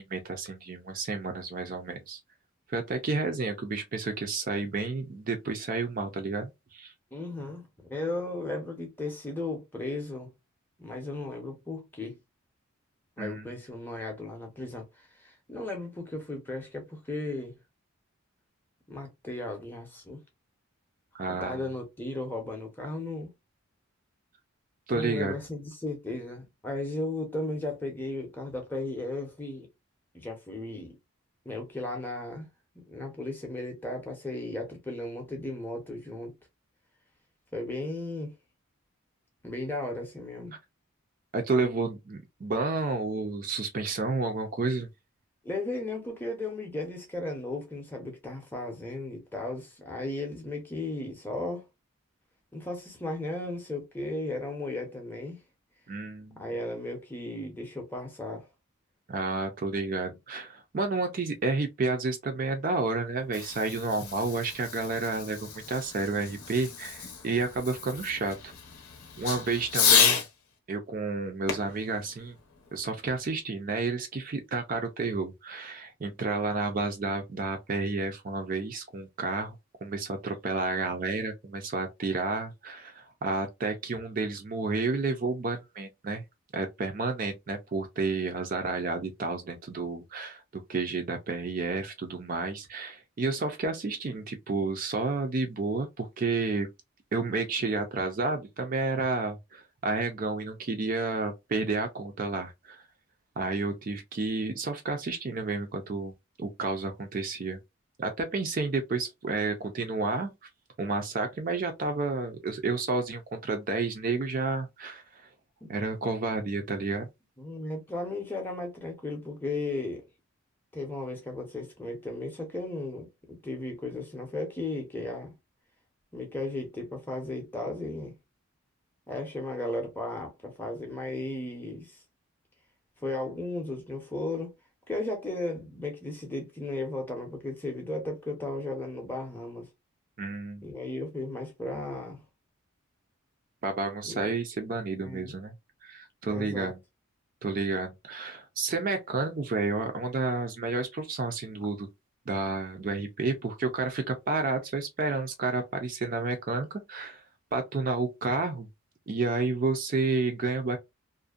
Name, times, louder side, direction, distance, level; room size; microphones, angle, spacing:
voice 1, 0.0-2.2 2.7-6.9 13.2-13.5 21.1-21.6 24.9-25.3 41.3-44.9 55.9-56.5 59.1-68.5 69.2-70.2 70.7-72.4 72.7-86.2 86.5-96.7 97.1-102.8 103.4-106.1 106.4-107.6 108.0-110.3 110.8-115.2 115.7-117.1 140.2-140.7 143.6-145.5 145.8-146.8 147.4-151.9 152.3-157.2 157.5-158.7 159.1-160.8, right 3 dB, 40° right, 0.4 m, -31 dB
voice 2, 7.1-10.3 10.8-12.2 13.2-17.6 18.9-20.2 21.3-23.3 24.9-29.7 30.1-31.0 31.5-32.5 32.7-36.3 37.5-38.3 39.4-40.6 45.4-51.6 52.5-55.4 56.4-58.5 60.1-60.2 115.6-115.7 117.4-120.1 120.7-125.3 126.1-128.1 129.1-132.0 133.0-134.5 134.9-139.7 140.6-142.2 144.0-144.3 145.0-145.3 146.3-146.7, left 2 dB, 10° left, 0.6 m, -35 dB
Fireworks, 63.0-70.3 71.5-73.1, left 7 dB, 90° left, 0.7 m, -31 dB
2.5 x 2.1 x 2.3 m
head